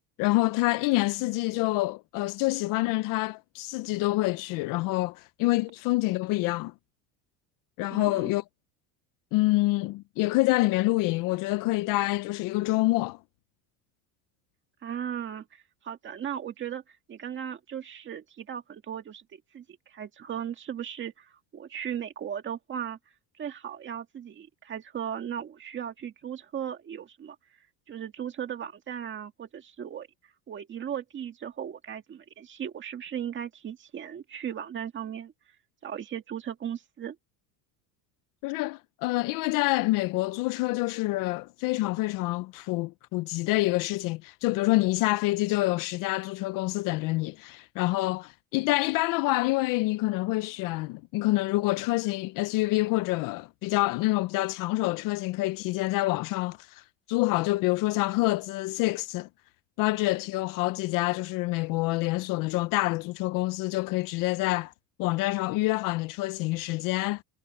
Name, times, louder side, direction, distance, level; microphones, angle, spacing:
voice 1, 0.2-6.7 7.8-8.4 9.3-13.2 38.4-59.3 59.8-64.7 65.0-67.2, left 20 dB, 50° left, 0.5 m, -27 dB
voice 2, 7.9-8.3 14.8-23.0 23.4-27.4 27.9-35.3 35.8-37.1, right 9 dB, 25° right, 1.8 m, -37 dB
cardioid pair, 170°, 43 cm